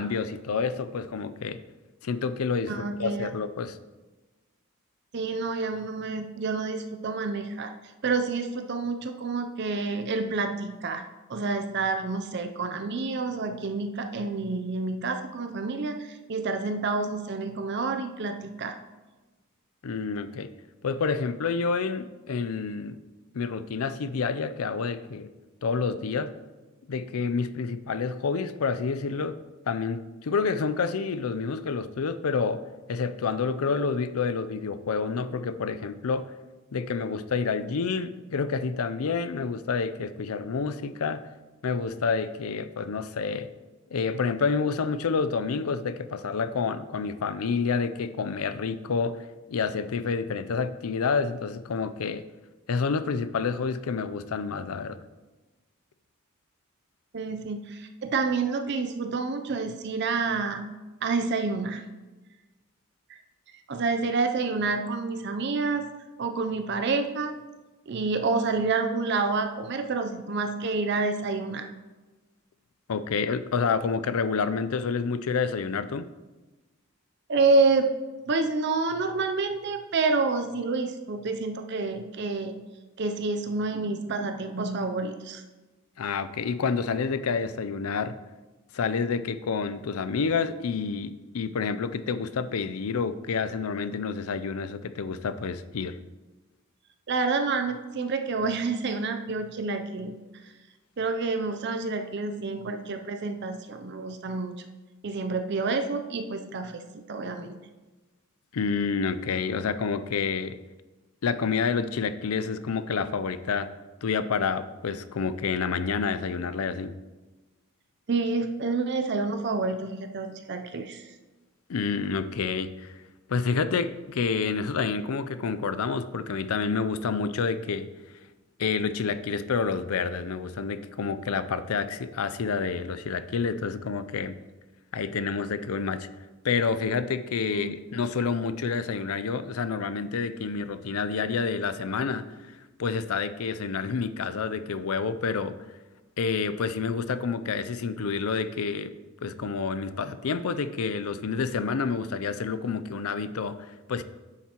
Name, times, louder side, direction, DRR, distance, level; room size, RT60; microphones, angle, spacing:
voice 1, 0.0-1.6 2.0-3.8 19.8-20.5 20.8-23.0 23.3-25.3 25.6-26.3 26.9-29.4 29.7-32.6 32.9-36.3 36.7-41.3 41.6-43.5 43.9-49.2 49.5-52.2 52.7-55.0 72.9-76.1 86.0-88.2 88.7-96.0 108.5-110.6 111.2-113.7 114.0-116.9 121.7-123.0 123.3-127.9 128.6-134.4 134.9-136.1 136.4-142.5 142.8-145.5 146.2-148.9 149.2-154.0, left 5 dB, 85° left, 13 dB, 0.5 m, -28 dB
voice 2, 2.7-3.3 5.1-7.7 8.0-11.0 11.3-18.8 57.1-60.7 61.0-61.8 63.1-63.2 63.7-65.9 66.2-67.3 67.9-71.7 77.3-77.9 78.3-82.7 83.0-85.4 97.1-100.2 101.0-104.6 105.0-107.6 118.1-121.0 137.5-137.8, right 3 dB, 50° right, 6 dB, 0.5 m, -28 dB
9.7 x 7.2 x 3.0 m, 1.2 s
head